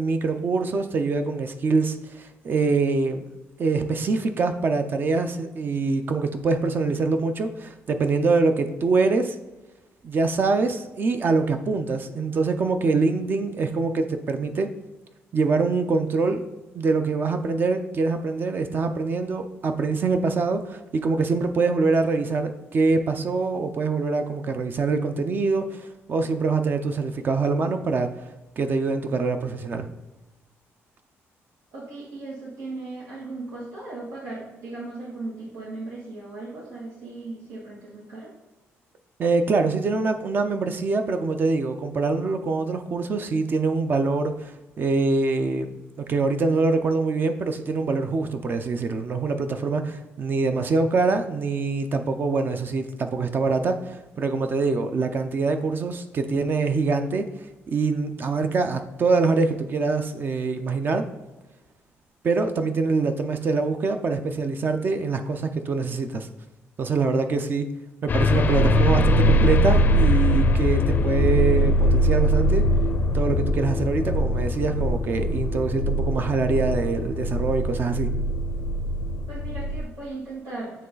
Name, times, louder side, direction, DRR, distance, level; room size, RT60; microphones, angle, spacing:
voice 1, 0.0-3.2 3.6-9.4 10.0-14.7 15.3-16.4 16.7-28.1 28.6-29.9 39.2-45.7 46.1-57.3 57.7-61.0 62.2-66.3 66.8-67.7 68.0-72.6 73.1-78.1, right 4 dB, 45° right, 7 dB, 0.5 m, -24 dB
voice 2, 31.7-38.3 79.3-80.7, right 2 dB, 85° right, -9 dB, 2.1 m, -37 dB
sound 1, 68.1-79.8, equal, 40° left, 0.5 m, -22 dB
9.2 x 3.1 x 3.9 m, 1.1 s
cardioid pair, 120°, 5 cm